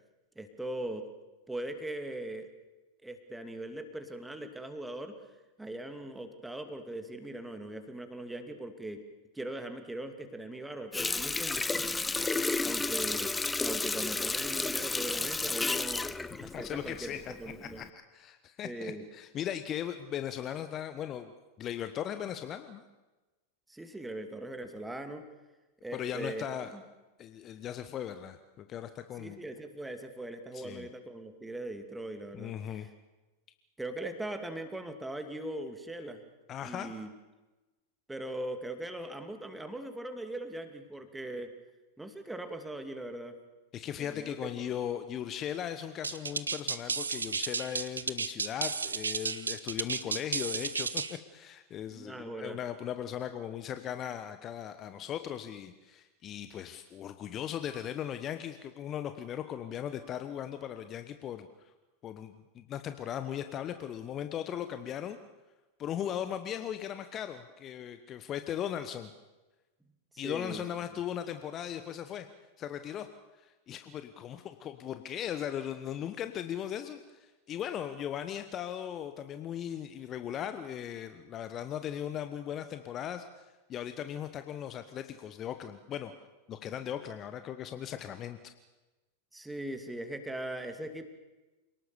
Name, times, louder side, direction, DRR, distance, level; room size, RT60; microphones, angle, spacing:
voice 1, 0.4-1.0 1.5-2.5 3.0-5.1 5.6-9.0 9.3-12.3 12.6-13.3 13.6-16.1 16.4-17.8 18.6-19.0 23.7-25.2 25.8-26.4 26.7-26.8 29.2-32.9 33.8-36.2 36.6-37.1 38.1-41.5 42.0-43.4 44.0-44.6 51.9-52.6 70.2-70.6 89.3-91.0, right 1 dB, 5° right, 7 dB, 2.6 m, -40 dB
Water tap faucet, 10.9-17.3 17.7-17.9, left 3 dB, 10° left, 0.7 m, -32 dB
voice 2, 12.2-12.5 16.3-21.3 21.6-22.8 25.9-26.7 27.2-29.4 30.5-30.9 32.3-32.9 36.5-36.9 43.7-61.7 62.0-65.2 65.8-69.1 70.2-72.3 72.6-73.1 73.3-86.1 86.5-88.4, left 10 dB, 30° left, 9 dB, 1.2 m, -38 dB
sound 1, 46.0-51.2, right 5 dB, 75° right, 1.0 m, -33 dB
28.0 x 19.0 x 7.0 m, 1.1 s
figure-of-eight pair, 90°, 0 cm